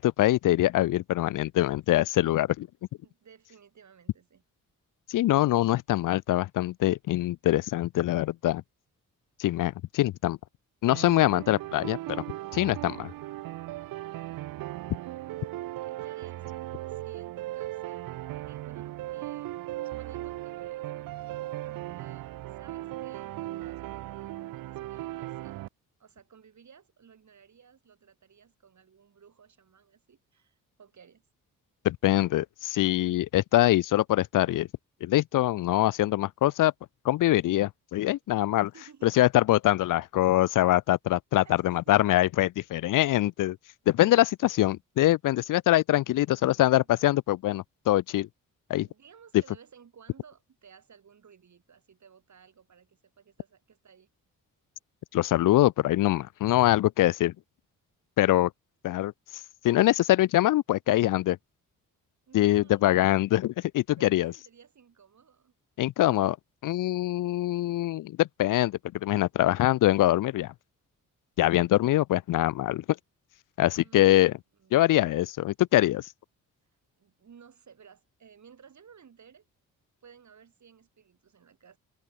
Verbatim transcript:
tu país y te iría a vivir permanentemente a ese lugar. Definitivamente sí. Sí, no, no, no está mal, está bastante interesante, la verdad. Sí, me, sí, no está mal. No soy muy amante de la playa, pero sí, no está mal. O sea, ¿convivirías, lo ignorarías, lo tratarías con algún brujo, chamán así? ¿O qué harías? Depende. Si está ahí solo por estar y, y listo, no haciendo más cosas, pues conviviría. Y, eh, nada malo. Pero si va a estar botando las cosas, va a estar tra- tratar de matarme, ahí pues diferente. Depende de la situación. Depende. Si va a estar ahí tranquilito, solo se va a andar paseando, pues bueno, todo chill. Ahí. Digamos que de vez en cuando te hace algún ruidito, así te bota algo para que sepa que, estás, que está ahí. Lo saludo, pero ahí nomás. No hay algo que decir. Pero claro, si no es necesario un chamán, pues que ahí ande. Sí, No, divagando. ¿Y tú qué ¿no te harías? sentirías incómodo? ¿Incómodo? Mm, depende, porque te imaginas trabajando, vengo a dormir, ya. Ya bien dormido, pues nada mal. Así que Mm, yo haría eso. ¿Y tú qué harías? no sé, verás, eh, mientras yo no me entere, pueden haber cien espíritus en la casa.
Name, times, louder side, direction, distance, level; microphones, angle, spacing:
voice 1, 0.0-2.5 5.1-8.6 9.4-10.4 10.8-12.2 12.5-13.1 31.8-34.7 35.0-36.7 37.0-38.7 39.0-43.6 43.9-48.3 48.7-48.9 55.1-57.3 58.2-58.5 58.8-59.1 59.6-61.4 62.3-64.3 65.8-66.4 66.6-70.5 71.4-72.8 73.6-74.3 74.7-76.1, left 15 dB, 70° left, 0.5 m, -24 dB
voice 2, 3.0-4.4 14.9-15.5 15.8-16.4 16.9-18.0 18.4-21.1 21.7-25.6 26.0-31.2 38.7-39.3 41.4-42.0 44.1-44.3 46.0-46.9 48.8-54.1 62.3-63.0 64.0-65.5 73.8-74.2 74.6-75.0 77.0-79.5 80.0-81.8, right 7 dB, 55° right, 7.7 m, -56 dB
sound 1, 10.9-25.7, right 16 dB, 80° right, 0.5 m, -37 dB
cardioid pair, 85°, 33 cm